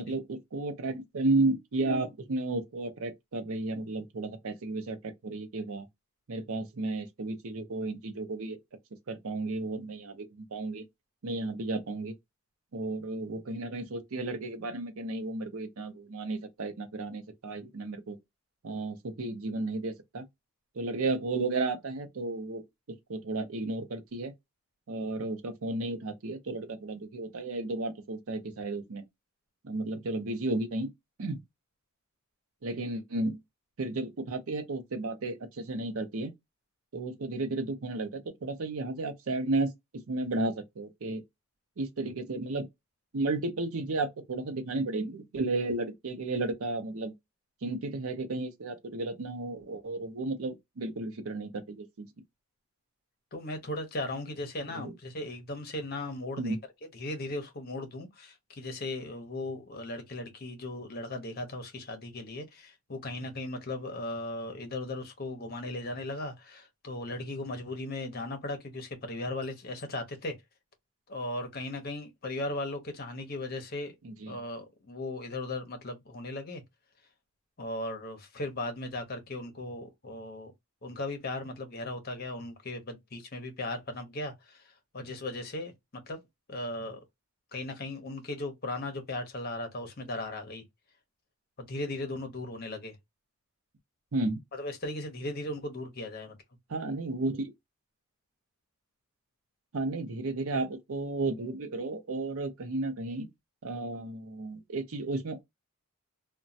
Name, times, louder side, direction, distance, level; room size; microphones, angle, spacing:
voice 1, 0.0-5.9 6.3-8.6 9.1-10.8 11.2-12.1 12.7-18.2 18.6-20.2 20.8-22.6 23.1-24.3 24.9-29.0 29.6-30.9 31.2-31.4 32.6-33.4 33.8-36.3 36.9-39.7 40.1-41.2 41.8-42.6 43.1-47.1 47.6-52.1 54.7-54.9 56.4-56.6 74.0-74.4 94.1-94.4 96.7-97.5 99.7-103.3 103.6-105.4, right 2 dB, 70° right, 0.6 m, -33 dB
voice 2, 53.3-56.6 56.9-70.4 71.1-74.0 74.3-76.6 77.6-80.5 80.8-86.2 86.5-87.0 87.5-90.6 91.6-93.0 94.5-96.4, left 2 dB, 40° left, 0.7 m, -37 dB
3.0 x 2.2 x 2.6 m
head